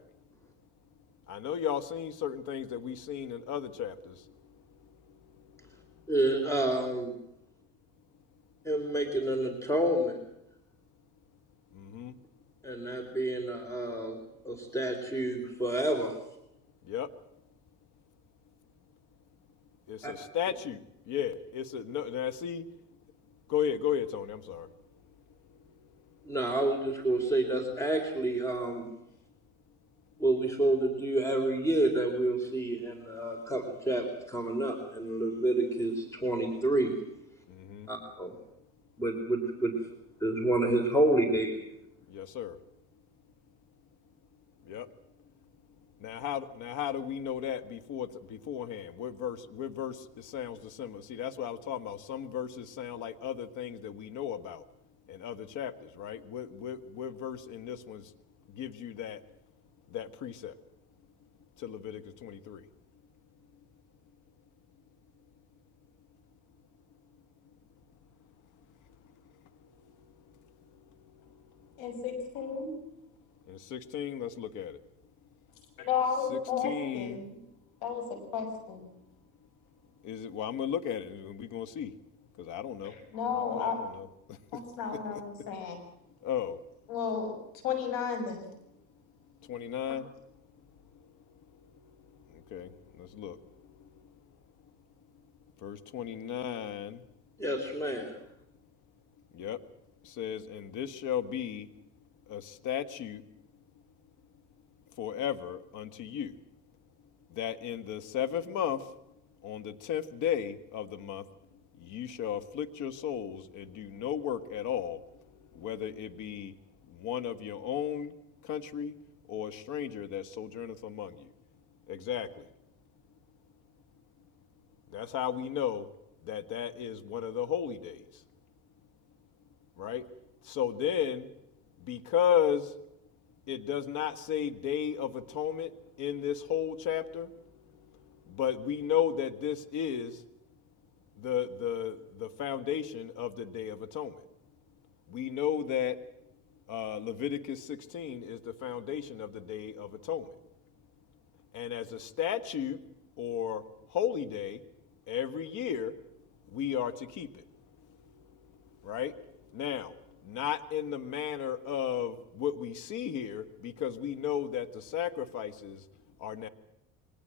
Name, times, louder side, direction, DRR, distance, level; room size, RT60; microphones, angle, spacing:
voice 1, 1.3-4.1 11.7-12.1 16.9-17.1 19.9-20.8 21.1-22.6 23.5-24.7 37.5-37.9 42.1-42.6 44.7-44.9 46.0-54.6 55.1-55.7 56.0-58.0 58.6-59.2 59.9-60.5 61.6-62.6 73.5-74.8 76.3-77.2 80.0-81.9 82.4-82.9 83.4-84.1 85.1-85.2 86.2-86.6 89.5-90.1 92.5-92.7 93.0-93.4 95.6-97.0 99.3-99.6 100.1-101.7 102.3-103.2 105.0-106.3 107.4-108.8 109.4-111.2 111.8-115.0 115.5-116.5 117.0-118.1 118.5-118.9 119.3-121.1 121.9-122.3 124.9-125.9 126.2-128.0 129.8-130.0 130.5-131.3 131.9-132.7 133.5-135.7 136.0-137.3 138.3-140.1 141.2-144.1 145.1-145.9 146.7-150.3 151.5-152.8 153.2-153.6 153.9-154.6 155.1-155.9 156.5-157.3 158.8-159.1 159.5-159.9 160.2-165.8 166.2-166.5, left 9 dB, 60° left, 13 dB, 1.6 m, -34 dB
voice 2, 6.1-7.2 8.6-10.2 12.6-14.2 14.4-16.2 20.0-20.1 26.2-28.9 30.2-36.9 37.9-38.3 39.0-39.7 40.2-41.6 97.4-98.2, right 1 dB, 10° left, 6 dB, 4.4 m, -29 dB
voice 3, 71.8-72.7 75.8-77.3 77.8-78.1 78.3-78.9 82.8-83.8 84.5-85.8 86.9-87.3 87.6-88.5 89.9-90.0, left 7 dB, 75° left, 7 dB, 6.7 m, -33 dB
24.0 x 19.0 x 7.7 m, 0.81 s
supercardioid pair, 95°, 33 cm